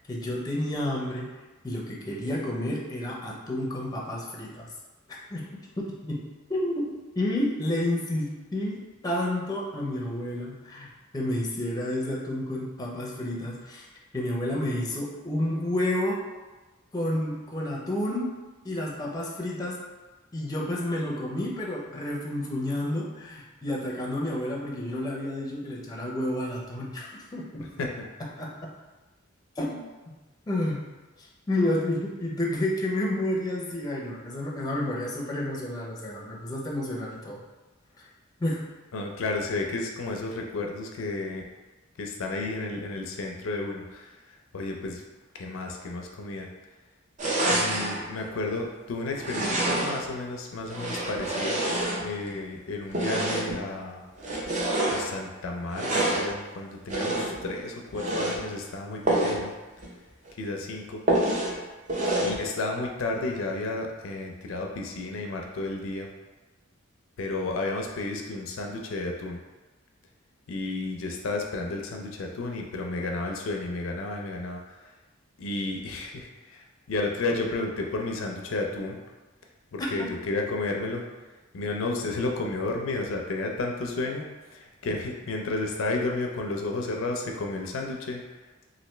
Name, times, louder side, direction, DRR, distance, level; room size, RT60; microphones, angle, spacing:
voice 1, 0.1-1.3 1.6-4.7 5.1-5.5 5.8-6.2 6.5-6.8 7.2-10.9 11.1-13.9 14.1-16.2 16.9-18.3 18.6-19.8 20.3-27.7 28.4-28.7 29.6-29.8 30.5-30.8 31.2-37.4 38.0-38.1 38.4-38.6, left 1 dB, 20° left, -3 dB, 0.5 m, -30 dB
voice 2, 38.9-41.5 42.0-45.0 45.3-46.5 47.5-51.6 52.0-54.0 54.9-59.5 60.4-61.0 62.2-66.1 67.2-69.4 70.5-74.9 75.4-79.0 79.7-81.0 81.5-88.2, left 2 dB, 70° left, 1 dB, 0.4 m, -32 dB
sound 1, 47.2-48.0 49.2-50.1 50.7-52.3 52.9-53.6 54.2-55.1 55.7-56.3 56.9-57.4 57.9-58.4 59.0-59.4 59.8-59.9 60.3-60.4 61.1-61.6 61.9-62.4, right 1 dB, 35° right, 0.6 m, -27 dB
3.2 x 2.6 x 3.0 m, 1.2 s
head